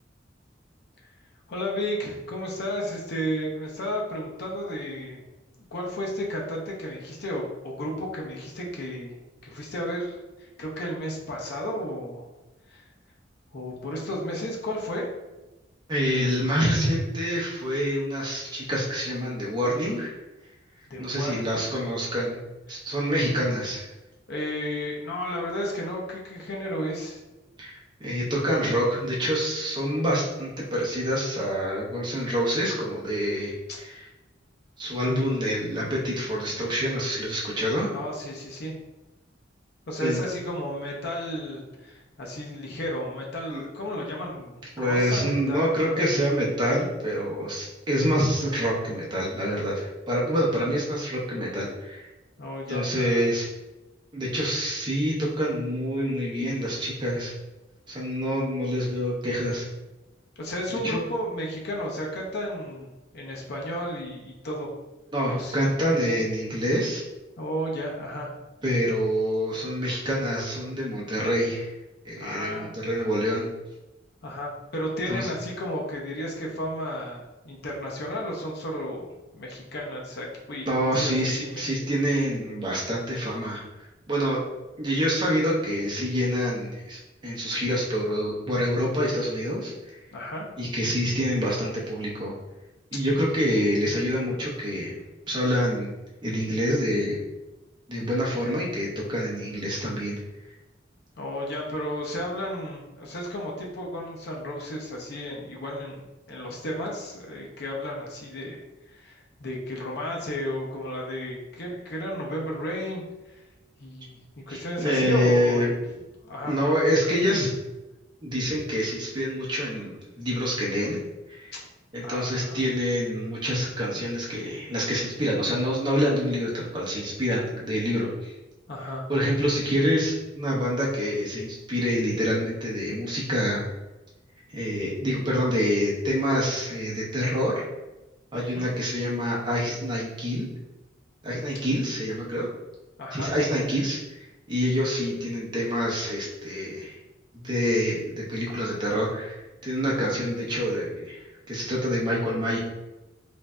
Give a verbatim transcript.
Hola Vic, ¿cómo estás? Este, me estaba preguntando de cuál fue este cantante que me dijiste o, o grupo que me dijiste que, que fuiste a ver, creo que el mes pasado o, o por estos meses, ¿cuál fue? El más reciente fue unas chicas que se llaman The Warning. The No sé si las Warning. conozcan. Son mexicanas. Eh, no, la verdad es que no, ¿qué, qué género es? Eh, tocan rock. De hecho, son bastante parecidas a Guns N' Roses, como de su álbum de Appetite for Destruction. No sé si lo has escuchado. No, sí, sí, sí. O sea, es Mm, así como metal, así ligero, metal, ¿cómo lo llaman? Pues Rosa, no dark. creo que sea metal, pero es es más rock que metal, la verdad. Para, bueno, para mí es más rock que metal. Oh, ya, ya. Entonces, de hecho, sí tocan muy, muy bien las chicas. O sea, no, no les veo quejas. O sea, es De un hecho, grupo mexicano, o sea, cantan en español y, y todo. no, Los. cantan en inglés, Oh, ya, ajá. pero son mexicanas, son de Monterrey, eh, de Ah, Monterrey, Nuevo León. ajá. Pero tienen Entonces, así como que dirías que fama internacional o son solo mexicanas aquí y no, sí, conocidas aquí sí, en sí México. tienen bastante fama. Bueno, y yo he sabido que sí llenan en sus giras por, por Europa y Estados Unidos. Ajá. Y que sí tienen bastante público. Y yo creo que les ayuda mucho que pues, hablan el inglés de, de buena forma y que tocan en inglés también. Oh, ya, pero se hablan, o sea, es como tipo Guns N' Roses, así en- igual en, en los temas eh, que hablan así de, de que el romance o como la de, ¿qué, qué era? November Rain y, y cuestiones así, o, o Eh, ajá, no, es que ellas dicen que se inspiran mucho en libros que leen, entonces ah, tienen muchas canciones que en las que se inspiran, o sea, no, no hablan de un libro tal cual, se inspiran del libro. ajá, Por ejemplo, si quieres una banda que se inspire literalmente de música, eh, digo, perdón, de temas eh, de terror, hay una que ujú, se llama Ice Night Kill, Ice Night Kills se llama, creo. Sí, es ajá, Ice Night Kills, y ellos sí tienen temas este, de, de películas de terror. Tienen una canción, de hecho, de- que se trata de Michael May.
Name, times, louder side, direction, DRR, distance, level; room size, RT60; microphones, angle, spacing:
voice 1, 1.5-5.2 5.7-9.2 9.4-12.3 12.7-12.8 13.5-15.1 20.9-21.6 22.7-22.8 24.3-27.2 37.9-38.8 39.9-46.0 52.4-53.2 60.4-64.7 65.3-65.7 67.4-68.3 72.2-72.7 74.2-81.6 90.1-90.5 101.2-106.0 106.3-108.6 108.9-113.4 113.8-115.6 116.2-116.6 122.0-122.6 128.7-129.1 138.3-138.7 143.0-143.3, equal, 60° left, -2 dB, 0.7 m, -33 dB
voice 2, 15.9-20.2 21.0-22.4 22.7-23.9 27.6-33.9 34.8-37.9 40.0-40.2 43.5-43.6 44.7-52.1 52.7-53.4 54.1-57.3 57.9-59.6 60.8-61.0 65.1-67.0 68.6-71.7 72.0-73.5 75.1-75.3 80.7-83.6 84.1-84.4 84.8-90.0 90.6-92.3 92.9-95.0 95.3-95.9 96.2-97.2 97.9-100.2 114.5-115.7 116.5-117.5 118.2-121.0 121.3-121.5 121.9-128.3 129.1-133.6 134.5-137.6 138.3-140.5 141.2-142.5 143.1-144.2 144.5-146.9 147.3-152.6, equal, 25° right, -4 dB, 0.7 m, -26 dB
3.1 x 2.6 x 2.2 m, 1.0 s
head